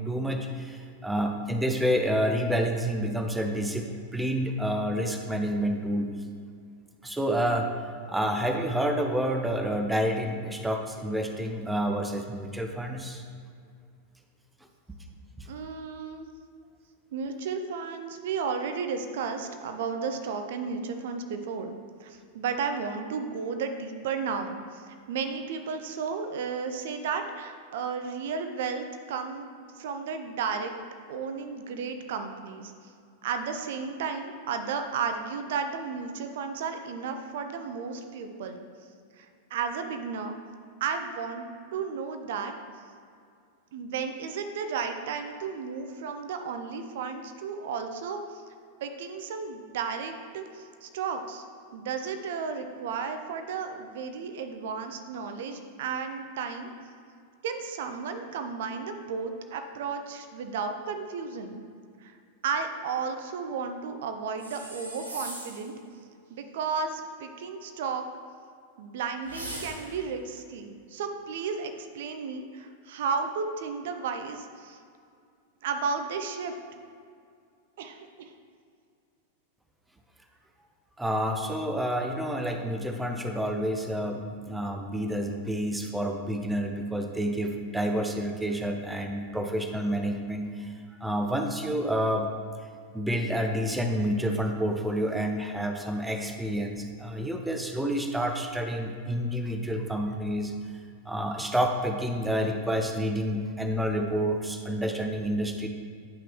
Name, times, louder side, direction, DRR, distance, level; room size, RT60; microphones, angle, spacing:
voice 1, 0.0-6.1 7.0-7.7 8.1-13.3 15.4-15.5 81.0-90.7 91.0-92.3 92.9-100.5 101.1-105.7, equal, 5° right, 4 dB, 0.7 m, -29 dB
voice 2, 15.5-16.3 17.1-30.7 31.1-32.9 33.2-38.6 39.1-40.3 40.8-41.5 41.7-42.5 43.7-48.4 48.8-51.4 51.7-56.7 57.4-61.6 62.0-62.2 62.4-65.7 66.3-68.1 68.8-74.8 75.6-76.5 77.8-78.3, right 5 dB, 55° right, 7 dB, 0.6 m, -33 dB
sound 1, 64.4-65.7 69.2-70.1, right 1 dB, 80° right, 1.1 m, -40 dB
9.9 x 5.9 x 3.1 m, 2.3 s
figure-of-eight pair, 90°, 0 cm